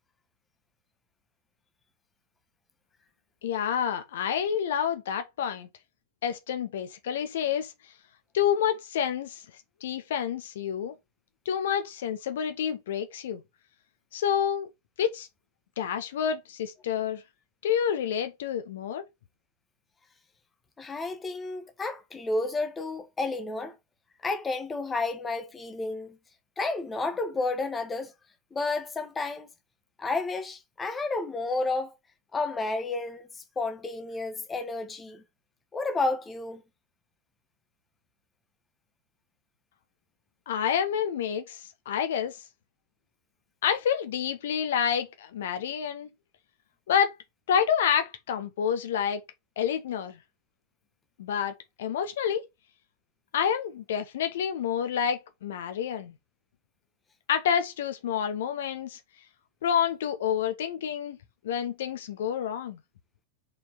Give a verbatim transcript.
Yeah, I love that point. Eston basically says too much sense defends you, too much sensibility breaks you. So, which dashboard sister do you relate to more? I think I'm closer to Eleanor. I tend to hide my feelings, trying not to burden others, but sometimes I wish I had a more of a Marian spontaneous energy. What about you? I am a mix, I guess. I feel deeply like Marian, but try to act composed like Eleanor. But emotionally, I am definitely more like Marian, attached to small moments, prone to overthinking when things go wrong.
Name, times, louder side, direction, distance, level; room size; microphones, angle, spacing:
voice 1, 3.4-5.7 6.2-7.7 8.3-9.4 9.8-10.9 11.4-13.4 14.1-14.7 15.0-15.3 15.8-17.2 17.6-19.0 40.5-42.4 43.6-46.1 46.9-47.1 47.5-49.2 49.6-50.2 51.2-51.5 51.8-52.4 53.3-56.1 57.3-59.0 59.6-61.2 61.4-62.8, left 8 dB, 60° left, 1.0 m, -28 dB
voice 2, 20.8-23.7 24.2-26.2 26.6-28.1 28.5-29.5 30.0-31.9 32.3-35.2 35.7-36.6, left 3 dB, 15° left, 1.4 m, -31 dB
5.2 x 4.5 x 5.2 m
figure-of-eight pair, 90°, 0 cm